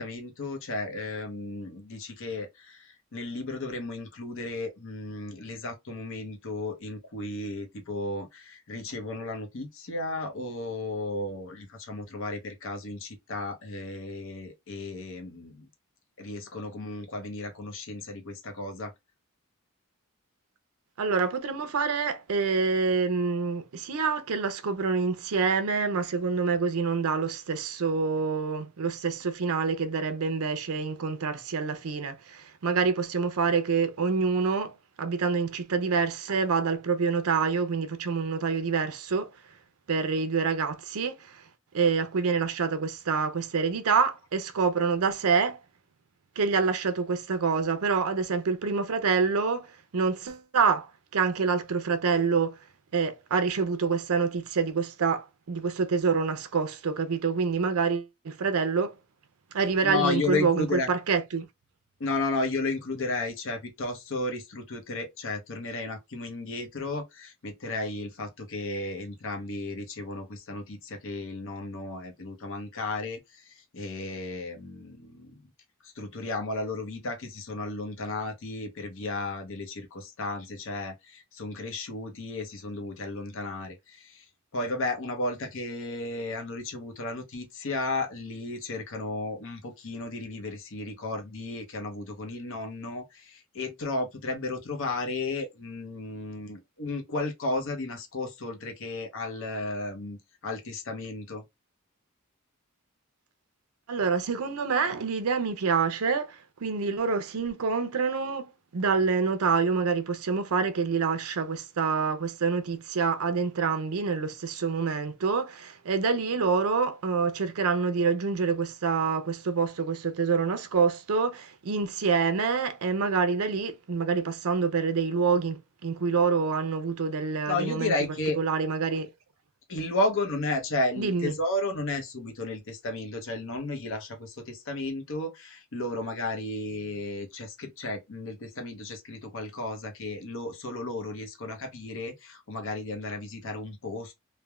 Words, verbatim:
cioè ehm, dici che nel libro dovremmo includere mh, l'esatto momento in cui tipo ricevono la notizia o li facciamo trovare per caso in città eh, e mh, riescono comunque a venire a conoscenza di questa cosa? Allora, potremmo fare ehm, sia che la scoprono insieme, ma secondo me così non dà lo stesso, lo stesso finale che darebbe invece incontrarsi alla fine. Magari possiamo fare che ognuno, abitando in città diverse, vada al proprio notaio, quindi facciamo un notaio diverso per i due ragazzi eh, a cui viene lasciata questa, questa eredità e scoprono da sé che gli ha lasciato questa cosa, però ad esempio il primo fratello non sa che anche l'altro fratello eh, ha ricevuto questa notizia di questa- di questo tesoro nascosto, capito? Quindi magari il fratello arriverà No, lì in io lo quel luogo, in quel includerei. parchetto. No, no, no, io lo includerei, cioè piuttosto ristrutturerei, cioè tornerei un attimo indietro, metterei il fatto che entrambi ricevono questa notizia che il nonno è venuto a mancare e mm, strutturiamo la loro vita che si sono allontanati per via delle circostanze, cioè sono cresciuti e si sono dovuti allontanare. Poi, vabbè, una volta che hanno ricevuto la notizia, lì cercano un pochino di riviversi i ricordi che hanno avuto con il nonno e tro- potrebbero trovare mm, un qualcosa di nascosto oltre che al, mm, al testamento. Allora, secondo me l'idea mi piace, quindi loro si incontrano dal notaio, magari possiamo fare che gli lascia questa, questa notizia ad entrambi nello stesso momento e da lì loro eh, cercheranno di raggiungere questa- questo posto, questo tesoro nascosto insieme e magari da lì, magari passando per dei luoghi in, in cui loro hanno avuto del- No, dei io momenti direi che particolari, magari il luogo non è, cioè il dimmi. tesoro non è subito nel testamento, cioè il nonno gli lascia questo testamento, loro magari c'è scr- cioè, nel testamento c'è scritto qualcosa che lo- solo loro riescono a capire, o magari di andare a visitare un posto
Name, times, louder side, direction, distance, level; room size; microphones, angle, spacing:
voice 1, 0.0-15.7 16.2-18.9 59.8-60.9 62.0-75.3 75.8-84.3 84.5-101.4 127.5-128.4 129.7-144.1, left 2 dB, 65° left, 0.8 m, -33 dB
voice 2, 21.0-39.3 39.9-41.4 41.7-45.6 46.4-52.6 52.9-58.9 59.5-61.5 103.9-127.9 128.4-129.1 131.0-131.3, right 5 dB, 80° right, 0.5 m, -27 dB
3.2 x 2.1 x 2.3 m
head